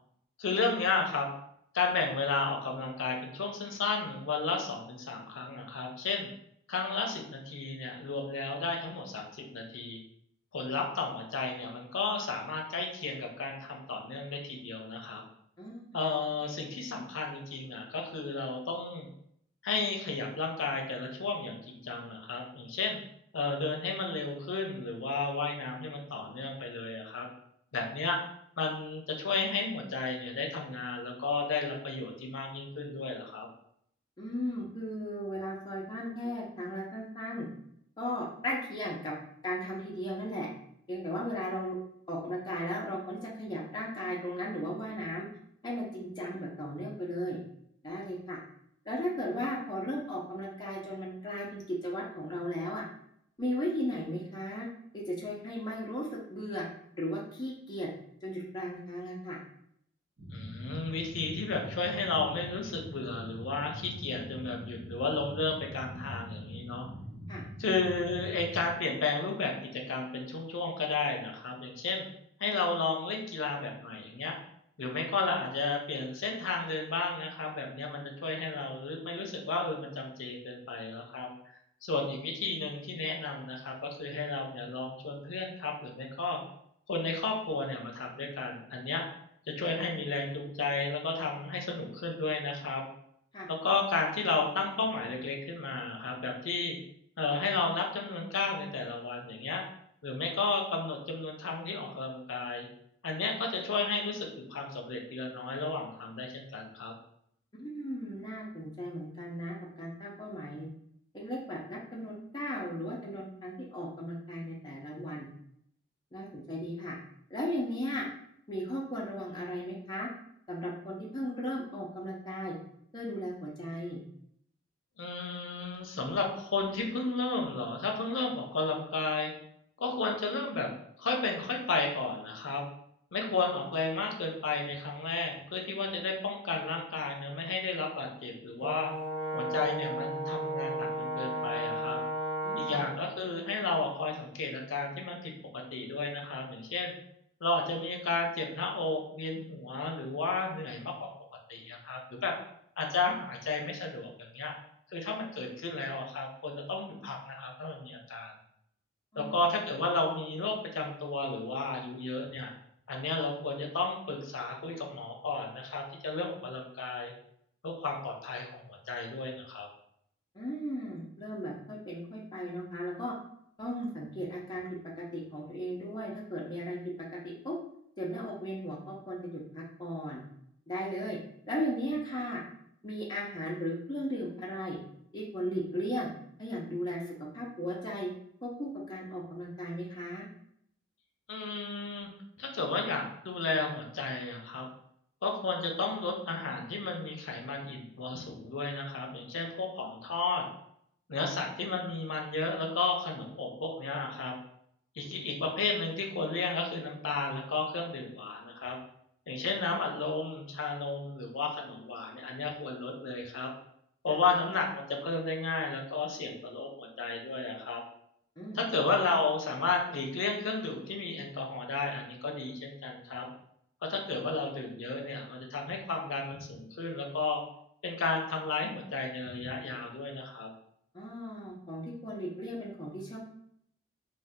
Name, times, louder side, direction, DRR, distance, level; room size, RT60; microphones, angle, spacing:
voice 1, 0.4-1.3 1.7-6.3 6.7-10.0 10.5-15.2 15.9-19.1 19.6-23.0 23.3-27.3 27.7-28.2 28.6-33.5 60.3-66.9 67.6-72.1 72.4-74.4 74.8-81.3 81.8-86.4 86.9-89.0 89.6-92.8 93.6-96.8 97.2-99.6 100.0-102.7 103.0-106.9 125.0-129.3 129.8-130.7 131.0-132.6 133.1-138.9 139.3-142.0 142.6-145.3 145.7-146.9 147.4-150.9 151.5-152.3 152.8-154.5 154.9-158.3 159.2-162.5 162.9-167.1 167.6-169.7 191.3-192.1 192.4-194.7 195.2-200.4 201.1-204.3 205.0-208.8 209.3-213.5 214.0-217.8 218.5-223.3 223.9-227.4 227.8-230.5, left 4 dB, 85° left, 2 dB, 0.5 m, -33 dB
voice 2, 15.6-15.9 34.2-37.5 38.0-39.1 39.4-40.5 40.9-41.8 42.1-45.3 45.6-47.4 47.8-48.4 48.9-52.8 53.4-54.7 54.9-56.7 56.9-57.9 58.2-59.4 67.3-67.4 93.3-93.5 107.5-110.7 111.1-115.3 116.1-117.0 117.3-118.1 118.5-120.1 120.5-122.5 122.9-124.0 133.4-133.5 142.4-142.8 159.1-159.3 170.3-173.1 173.6-174.7 175.0-176.8 177.1-177.5 178.0-180.2 180.7-181.2 181.5-182.4 182.8-184.8 185.1-186.1 186.4-188.1 188.4-190.3 214.1-214.2 218.4-218.6 230.9-233.2, equal, 20° left, -4 dB, 0.5 m, -36 dB
sound 1, 60.2-68.7, equal, 65° right, 0.8 m, -44 dB
Brass instrument, 138.6-143.0, right 1 dB, 25° right, 0.6 m, -34 dB
2.6 x 2.1 x 3.5 m, 0.69 s
head